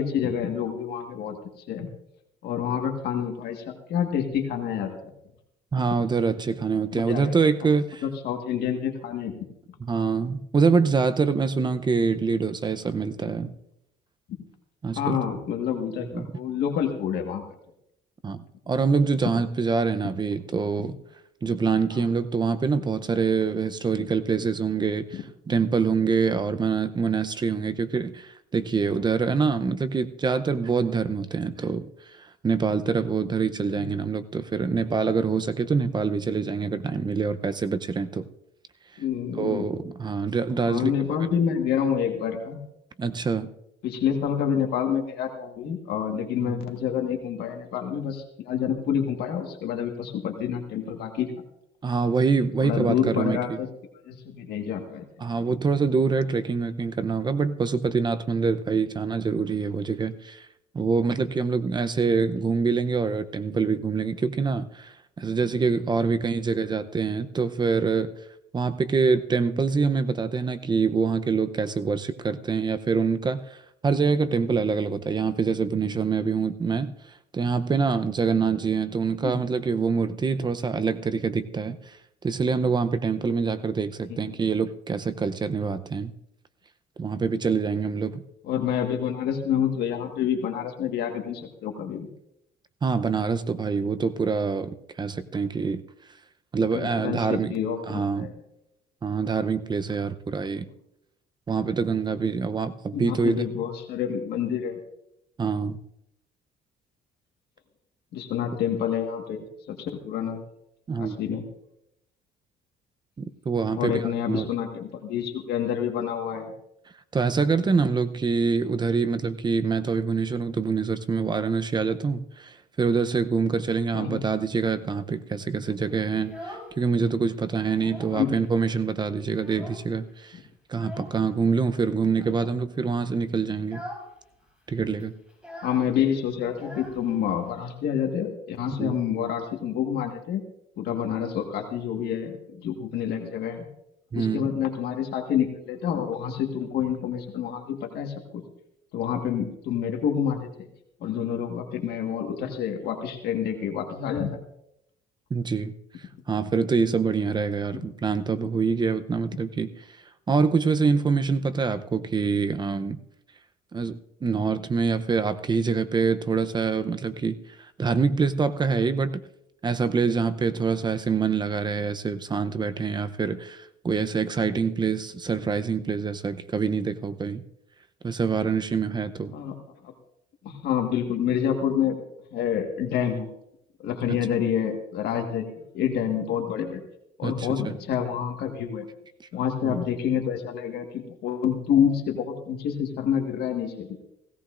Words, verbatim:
अच्छी जगह है, लोग भी वहाँ के बहुत अच्छे हैं। और वहाँ का खाना भाई साहब क्या टेस्टी खाना है यार। हाँ उधर अच्छे खाने होते हैं, मजा उधर तो आएगा एक। मतलब साउथ इंडियन के खाने। हाँ उधर बट ज़्यादातर मैं सुना कि इडली डोसा ये सब मिलता है हाँ आजकल। हाँ, मतलब उधर का लोकल फूड है वहाँ का। हाँ और हम लोग जो जहाँ पे जा रहे हैं ना अभी, तो जो प्लान किए हम लोग, तो वहाँ पे ना बहुत सारे हिस्टोरिकल प्लेसेस होंगे, टेम्पल होंगे और मोनेस्ट्री होंगे, क्योंकि देखिए उधर है ना, मतलब कि ज़्यादातर बौद्ध धर्म होते हैं, तो नेपाल तरफ वो उधर ही चल जाएंगे ना हम लोग, तो फिर नेपाल अगर हो सके तो नेपाल भी चले जाएंगे अगर टाइम मिले और पैसे बचे रहें तो। हम्म, तो हाँ दा- हाँ दार्जिलिंग नेपाल भी मैं गया हूँ एक बार का। अच्छा। पिछले साल का भी नेपाल में गया था अभी, और लेकिन मैं हर जगह नहीं घूम पाया नेपाल में, बस लाल जनकपुर ही घूम पाया। उसके बाद अभी पशुपतिनाथ टेम्पल बाकी था। हाँ वही वही थोड़ा तो बात दूर कर रहा पड़ हूँ मैं रहा कि था, इसकी वजह से भी नहीं जा पाए थे। हाँ वो थोड़ा सा दूर है, ट्रैकिंग वैकिंग करना होगा, बट पशुपतिनाथ मंदिर भाई जाना जरूरी है वो जगह। वो मतलब कि हम लोग ऐसे घूम भी लेंगे और टेम्पल भी घूम लेंगे, क्योंकि ना ऐसे जैसे कि और भी कई जगह जाते हैं तो फिर वहाँ पे के टेम्पल्स ही हमें बताते हैं ना कि वो वहाँ के लोग कैसे वर्शिप करते हैं, या फिर उनका हर जगह का टेम्पल अलग अलग होता है। यहाँ पे जैसे भुवनेश्वर में अभी हूँ मैं, तो यहाँ पे ना जगन्नाथ जी हैं, तो उनका मतलब कि वो मूर्ति थोड़ा सा अलग तरीके दिखता है, तो इसलिए हम लोग वहाँ पे टेम्पल में जाकर देख सकते हैं कि ये लोग कैसे कल्चर निभाते हैं, तो वहाँ पे भी चले जाएंगे हम लोग। और मैं अभी बनारस में हूँ, तो यहाँ पे भी बनारस में भी आके घूम सकते हो कभी भी। हाँ बनारस तो भाई वो तो पूरा कह सकते हैं कि मतलब अ, कल्चरल सिटी धार्मिक। और वहाँ है। हाँ हाँ धार्मिक प्लेस है यार पूरा ये। वहाँ पे तो गंगा भी वहाँ अभी यहाँ तो पे भी इधर। बहुत सारे मंदिर है। हाँ विश्वनाथ टेम्पल है यहाँ पे, सबसे पुराना हाँ काशी में। तो वहाँ पे और भी एक नया आना। विश्वनाथ टेम्पल बीच के अंदर भी बना हुआ है। तो ऐसा करते हैं ना हम लोग कि उधर ही, मतलब कि मैं तो अभी भुवनेश्वर हूँ, तो भुवनेश्वर से मैं वाराणसी आ जाता हूँ, फिर उधर से घूम कर चलेंगे। आप बता दीजिएगा कहाँ पे कैसे कैसे जगह हैं, क्योंकि मुझे तो कुछ पता है नहीं, तो आप इन्फॉर्मेशन बता दीजिएगा, दे दीजिएगा कहाँ पर कहाँ घूम लूँ, फिर घूमने के बाद हम लोग फिर वहाँ से निकल जाएंगे टिकट लेकर। हाँ मैं भी सोच रहा था कि तुम अ, वाराणसी आ जाते, यहाँ से हम वाराणसी तुमको घुमा देते, पूरा बनारस और काशी जो भी है, जो घूमने लायक जगह है। उसके हम्म। बाद मैं तुम्हारे साथ ही निकल लेता, और वहाँ से तुमको इन्फॉर्मेशन वहाँ की पता है सब कुछ, तो वहाँ पे तुम मेरे को घुमा देते, और दोनों लोग का फिर मैं वो उधर से वापस ट्रेन लेके वापस आ जाता। जी। हाँ फिर तो ये सब बढ़िया रहेगा यार, प्लान तो अब हो ही गया उतना, मतलब कि और कुछ वैसे इन्फॉर्मेशन पता है आपको कि नॉर्थ में या फिर आपकी ही जगह पे थोड़ा सा, मतलब कि धार्मिक प्लेस तो आपका है ही, बट ऐसा प्लेस जहाँ पे थोड़ा सा ऐसे मन लगा रहे, ऐसे शांत बैठे हैं, या फिर कोई ऐसा एक्साइटिंग प्लेस, सरप्राइजिंग प्लेस जैसा कि कभी नहीं देखा हो कहीं, तो ऐसा वाराणसी में है तो। हाँ हाँ, बिल्कुल मिर्ज़ापुर में है डैम, लखनिया अच्छा दरी है, राज दरी, ये डैम है बहुत बड़े बड़े, और अच्छा बहुत अच्छा। अच्छा है वहाँ का व्यू है। वहाँ से आप देखेंगे तो ऐसा लगेगा कि बहुत दूर से बहुत ऊंचे से झरना गिर रहा है नीचे।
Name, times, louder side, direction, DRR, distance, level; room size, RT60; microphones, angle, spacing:
voice 1, 0.0-1.4 1.7-1.9 2.4-5.0 6.9-7.3 8.0-9.5 14.9-17.4 21.9-22.0 33.6-33.9 39.0-39.7 40.7-42.6 43.8-51.3 52.6-53.7 54.0-55.0 79.2-79.3 84.1-84.2 88.4-92.1 96.7-98.3 102.9-104.8 108.1-110.4 111.0-111.4 113.7-116.5 123.9-124.2 128.1-128.4 135.6-140.4 140.8-143.7 144.1-148.4 148.9-150.7 151.0-154.4 157.7-157.8 179.3-179.6 179.8-179.9 180.4-182.0 182.3-183.3 183.8-186.8 187.2-188.8 189.3-193.9, left 8 dB, 75° left, 4 dB, 1.5 m, -28 dB
voice 2, 5.7-8.0 9.8-13.5 14.8-15.2 16.1-16.3 18.2-21.0 21.4-38.3 39.3-40.9 43.0-43.5 46.4-46.7 51.8-53.6 55.2-60.5 60.7-68.1 68.5-73.6 73.8-82.0 82.2-86.1 87.0-88.2 92.8-95.8 96.5-97.5 97.9-98.3 99.0-100.7 101.5-103.5 105.4-105.8 110.9-111.2 113.2-114.0 114.3-114.5 117.1-130.4 130.7-133.8 134.7-135.1 138.8-139.0 144.1-144.5 155.3-155.7 156.0-159.9 160.3-163.0 163.7-169.2 169.6-177.4 178.0-179.3 187.2-187.7 189.6-189.8, right 5 dB, 25° right, 12 dB, 0.6 m, -25 dB
Child speech kid speaking, 126.1-127.1 127.5-128.3 128.6-128.7 129.0-130.1 130.7-131.2 132.1-132.6 133.0-133.2 133.6-134.1 134.4-134.5 134.7-137.5, equal, 5° right, 4.5 m, -43 dB
17.5 x 16.5 x 2.5 m, 0.81 s
cardioid pair, 110°, 17 cm